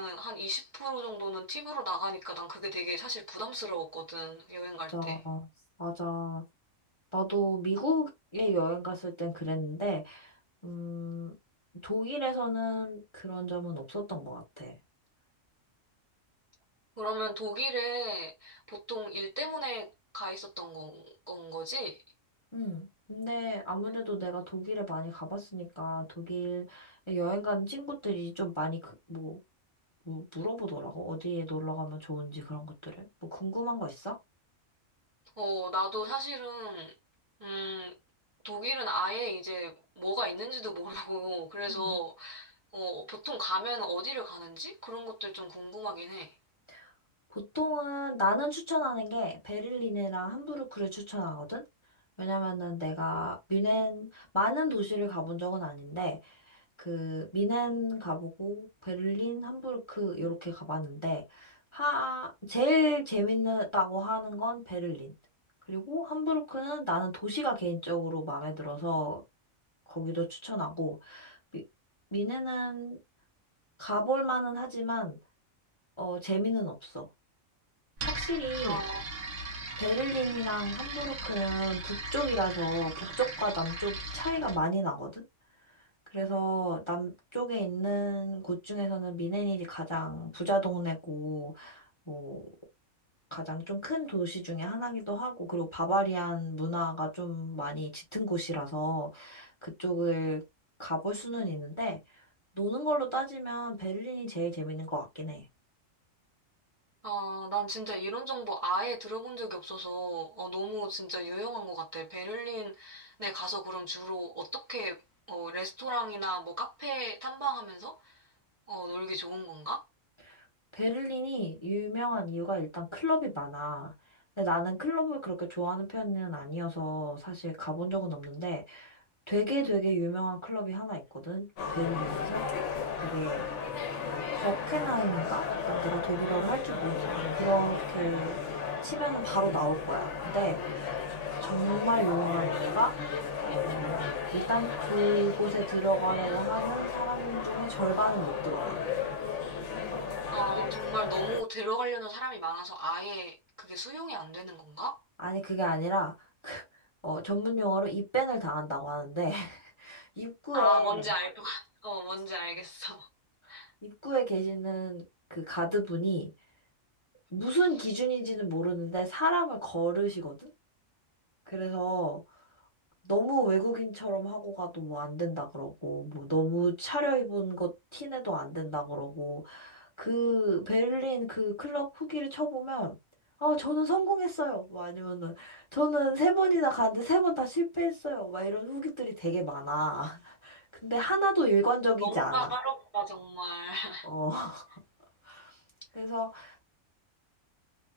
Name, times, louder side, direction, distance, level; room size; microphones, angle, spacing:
voice 1, 0.0-5.2 17.0-22.0 35.4-36.9 37.4-37.9 38.4-46.3 78.6-79.0 107.0-115.0 115.3-118.2 118.7-119.8 150.3-155.0 160.5-163.1 163.5-163.7 192.0-194.1, right 1 dB, 35° right, 0.7 m, -35 dB
voice 2, 4.9-5.4 5.8-6.4 7.1-10.3 10.6-11.3 11.8-14.8 22.5-29.4 30.1-34.2 41.7-42.0 46.7-46.9 47.3-51.6 52.2-56.6 56.8-65.1 65.7-69.2 69.9-71.6 72.1-73.0 73.8-75.2 76.0-77.1 78.0-78.8 79.8-85.2 86.1-92.5 93.3-100.4 100.8-102.0 102.5-105.4 120.3-120.4 120.7-123.9 124.4-129.0 129.3-132.5 133.0-133.5 134.4-141.0 141.4-143.1 143.5-148.8 149.9-150.0 155.2-156.1 156.4-156.6 157.0-160.9 163.8-165.0 165.3-166.3 167.3-170.5 171.5-172.2 173.0-183.0 183.4-192.5 194.1-194.6 195.2-195.5 195.9-196.6, right 1 dB, 25° left, 0.8 m, -31 dB
sound 1, 78.0-84.6, right 2 dB, 65° right, 1.0 m, -39 dB
sound 2, 131.6-151.4, left 6 dB, 65° left, 0.9 m, -34 dB
2.7 x 2.3 x 2.2 m
omnidirectional pair, 1.4 m